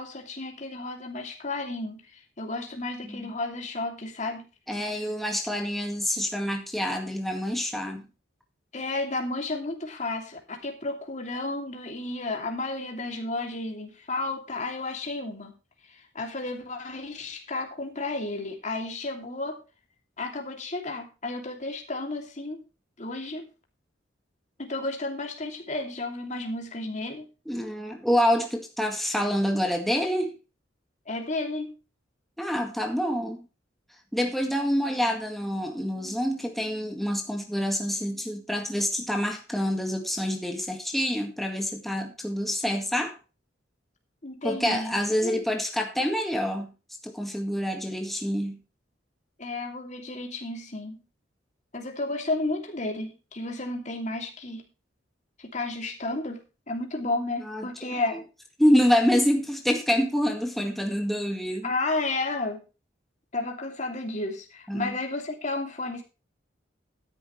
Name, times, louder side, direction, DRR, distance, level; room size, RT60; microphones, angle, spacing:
voice 1, 0.0-4.5 8.7-15.5 15.9-19.6 20.2-22.6 23.0-23.5 24.6-27.3 31.1-31.7 44.2-44.9 45.2-45.4 49.4-51.0 51.7-54.6 55.4-58.2 61.6-62.6 63.3-66.0, left 2 dB, 40° left, 2 dB, 2.9 m, -32 dB
voice 2, 3.0-3.4 4.7-8.0 27.5-30.3 32.4-33.5 34.1-43.1 44.4-46.7 47.0-48.6 57.4-57.7 58.1-58.2 58.6-61.7 64.7-65.0, equal, ahead, 2 dB, 2.0 m, -27 dB
12.5 x 10.5 x 3.3 m, 0.31 s
head